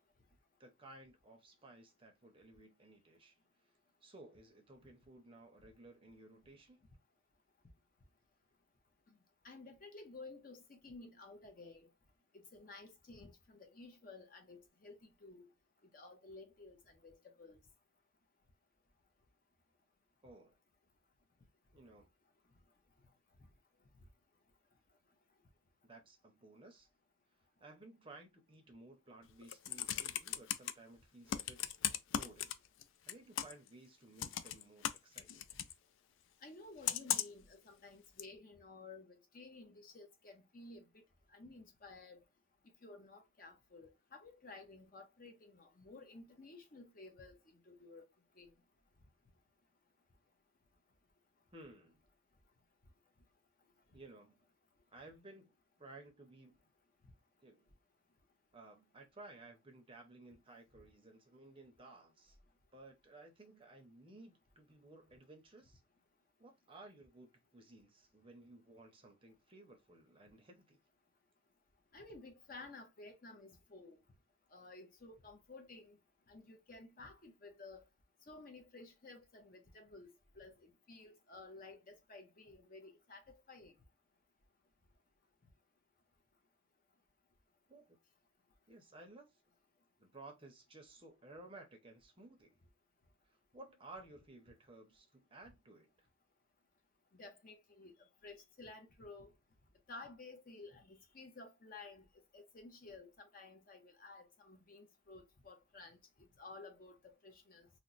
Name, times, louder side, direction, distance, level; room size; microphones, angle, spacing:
voice 1, 0.3-3.4 3.6-3.7 4.0-6.8 20.2-20.6 21.7-22.1 25.8-26.9 27.6-31.6 32.1-32.6 33.0-35.4 51.5-52.0 53.9-54.4 54.9-56.6 57.4-57.7 58.5-62.4 62.7-65.8 66.4-70.8 87.7-88.0 88.7-89.3 90.0-92.6 93.3-96.1, right 2 dB, 25° right, 0.6 m, -57 dB
voice 2, 9.4-11.9 12.3-15.5 15.9-17.6 36.4-41.0 41.3-42.2 42.8-47.4 47.7-48.1 48.4-48.5 71.9-74.0 74.5-76.0 76.3-77.8 78.3-83.7 97.1-97.9 98.2-99.3 99.9-102.1 102.3-107.7, left 3 dB, 45° left, 0.7 m, -54 dB
Computer keyboard, 29.3-30.7 31.3-32.8 33.1-33.7 34.2-35.7 36.8-37.4 38.2-38.3, left 10 dB, 70° left, 0.3 m, -37 dB
2.9 x 2.1 x 3.8 m
head